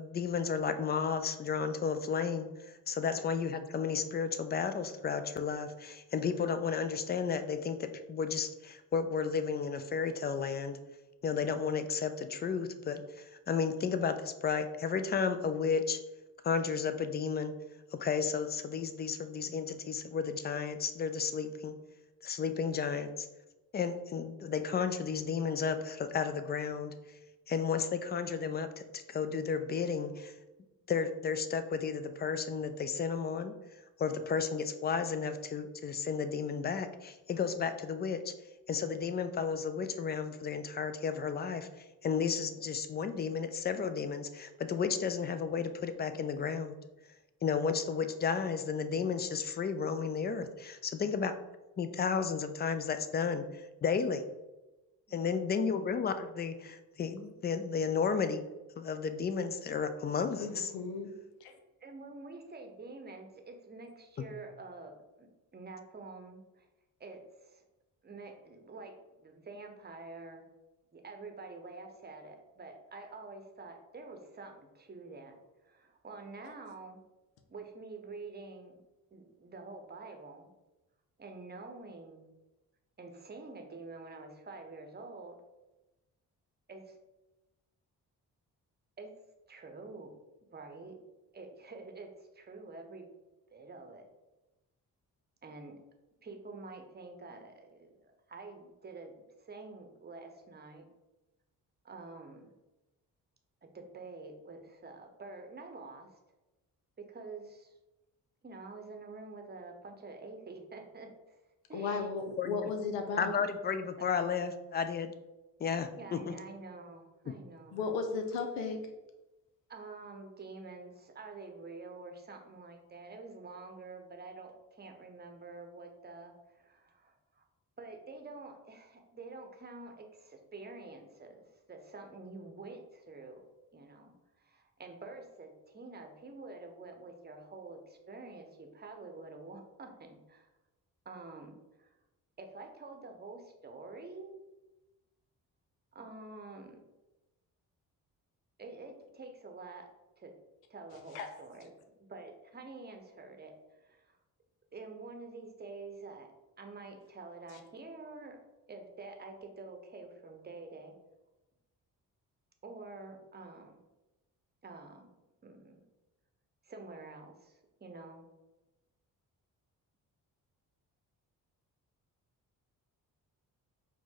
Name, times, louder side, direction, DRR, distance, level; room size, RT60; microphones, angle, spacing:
voice 1, 0.0-2.5 2.9-10.8 11.2-16.0 16.4-17.5 17.9-21.7 22.2-23.3 23.7-26.9 27.5-30.3 30.9-33.5 34.0-38.3 38.7-41.7 42.0-46.8 47.4-51.4 51.8-53.4 53.8-54.2 55.1-58.4 58.8-60.7 112.4-112.7 113.2-115.1 115.6-116.3 117.3-117.4, left 6 dB, 25° left, 10 dB, 0.3 m, -33 dB
voice 2, 55.1-55.7 61.8-66.7 67.0-67.6 68.0-70.5 70.9-77.0 77.5-78.8 79.1-80.5 81.2-82.3 83.0-85.4 86.7-87.0 89.0-89.1 89.5-90.2 90.5-91.0 91.3-93.1 93.5-94.1 95.4-95.8 96.2-100.9 101.8-102.5 103.6-106.1 107.0-107.7 108.4-111.4 111.7-112.1 114.0-114.1 115.9-118.0 119.7-127.4 127.8-140.5 141.0-141.9 142.4-144.3 145.9-146.8 148.6-149.9 150.2-150.3 150.7-151.7 152.1-154.2 154.7-156.3 156.6-158.4 158.7-160.9 162.6-163.8 164.6-165.1 165.4-165.9 166.6-168.2, right 3 dB, 20° right, 4 dB, 0.8 m, -48 dB
voice 3, 60.4-61.1 61.4-61.5 76.4-76.5 111.7-113.4 117.7-118.8 151.1-151.3, left 4 dB, 85° left, 5 dB, 0.6 m, -35 dB
4.7 x 2.1 x 3.8 m, 1.0 s
hypercardioid pair, 40°, 47 cm